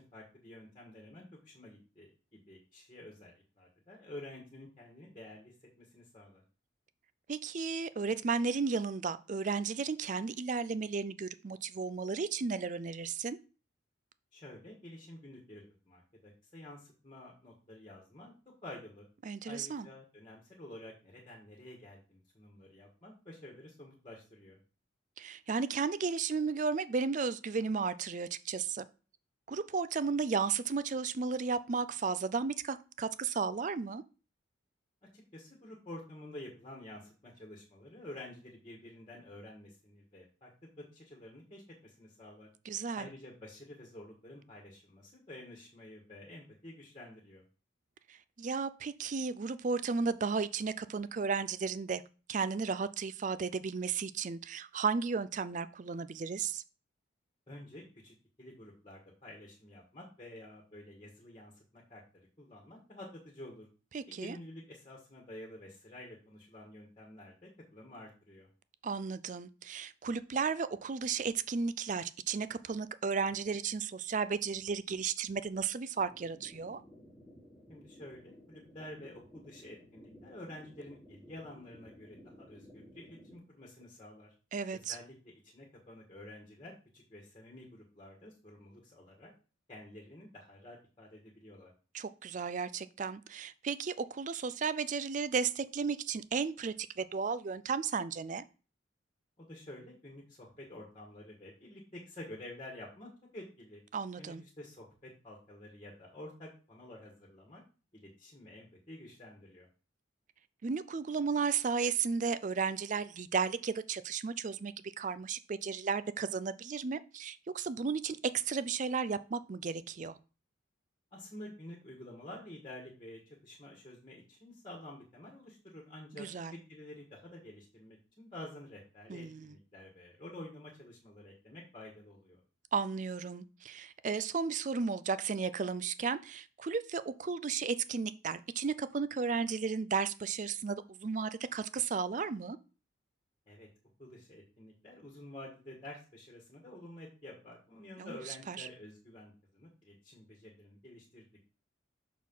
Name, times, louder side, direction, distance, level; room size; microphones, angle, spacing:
voice 1, 0.0-6.4 14.3-18.3 18.6-19.1 19.4-24.6 35.1-40.5 40.8-42.5 42.9-47.4 57.5-63.7 64.0-68.5 77.7-84.3 84.7-89.3 89.7-91.7 99.4-103.8 104.2-107.6 107.9-109.7 121.1-132.4 143.5-143.7 144.0-151.2, left 1 dB, 25° left, 1.6 m, -50 dB
voice 2, 7.3-13.4 19.2-19.9 25.2-28.9 29.5-34.0 42.7-43.1 48.1-52.0 52.3-56.6 63.9-64.4 68.8-76.8 84.5-85.0 91.9-98.4 103.9-104.4 110.6-120.1 126.2-126.6 129.1-129.5 132.7-142.6 148.0-148.7, right 5 dB, 40° right, 0.4 m, -34 dB
sound 1, 75.9-83.4, equal, ahead, 1.8 m, -56 dB
6.3 x 4.3 x 5.5 m
head